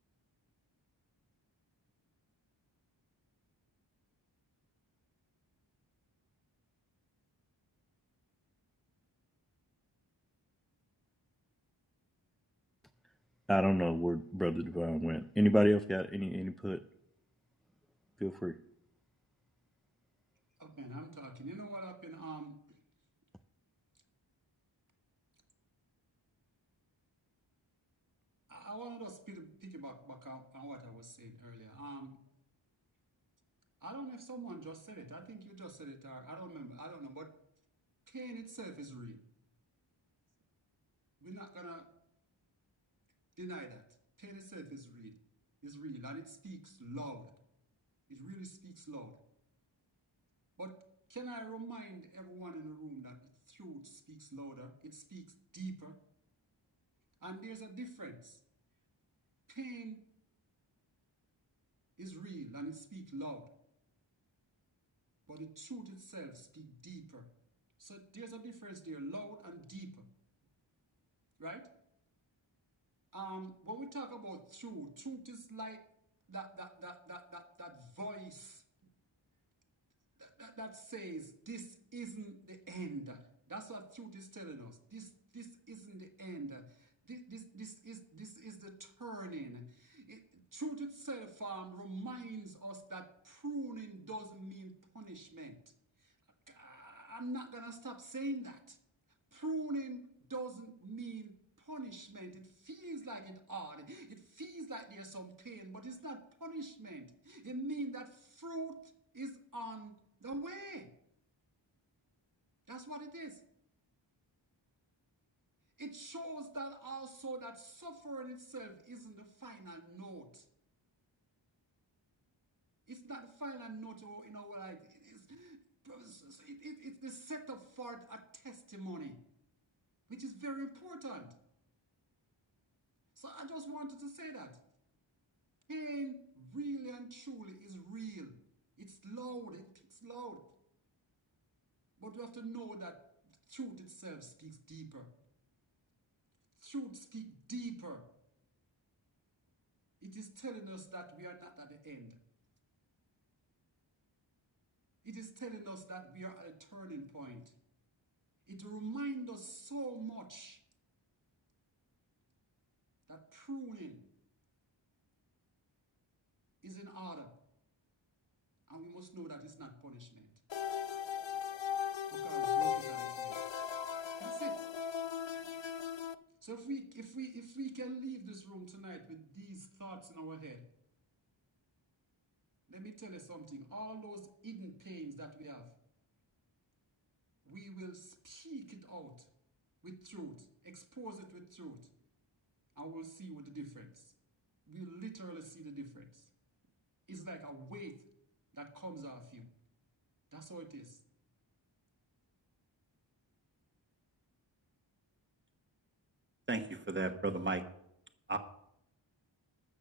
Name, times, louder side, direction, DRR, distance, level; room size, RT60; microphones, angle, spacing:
voice 1, 13.5-16.8 18.2-18.6, equal, ahead, 8 dB, 0.4 m, -30 dB
voice 2, 20.6-22.6 28.5-32.2 33.8-37.3 38.1-39.2 41.2-41.9 43.4-43.8 44.2-45.1 45.6-47.3 48.1-49.2 50.6-50.7 51.1-55.3 55.5-55.9 57.2-58.4 59.5-60.0 62.0-63.5 65.3-67.3 67.8-69.9 71.4-71.6 73.1-75.8 76.3-78.6 80.2-95.6 96.0-96.1 96.5-98.8 99.3-100.0 100.3-110.9 112.7-113.4 115.8-120.4 122.9-125.6 125.8-129.2 130.1-131.3 133.2-134.6 135.7-138.3 138.8-140.4 142.0-143.0 143.2-145.1 146.6-148.0 150.0-152.1 155.0-157.4 158.5-160.6 163.1-164.0 166.6-167.3 168.7-170.3 172.1-173.4 174.2-174.6 176.4-180.6 182.7-185.7 187.4-189.3 189.8-191.8 192.8-194.1 194.7-196.2 197.1-198.0 198.5-199.5 200.3-201.0, right 2 dB, 40° right, 5 dB, 1.7 m, -45 dB
sound 1, 170.5-176.1, left 8 dB, 65° left, 0.7 m, -37 dB
voice 3, 206.5-207.6 208.3-208.4, right 3 dB, 25° right, 8 dB, 1.2 m, -34 dB
13.0 x 6.5 x 7.0 m, 0.76 s
wide cardioid pair, 45°, 48 cm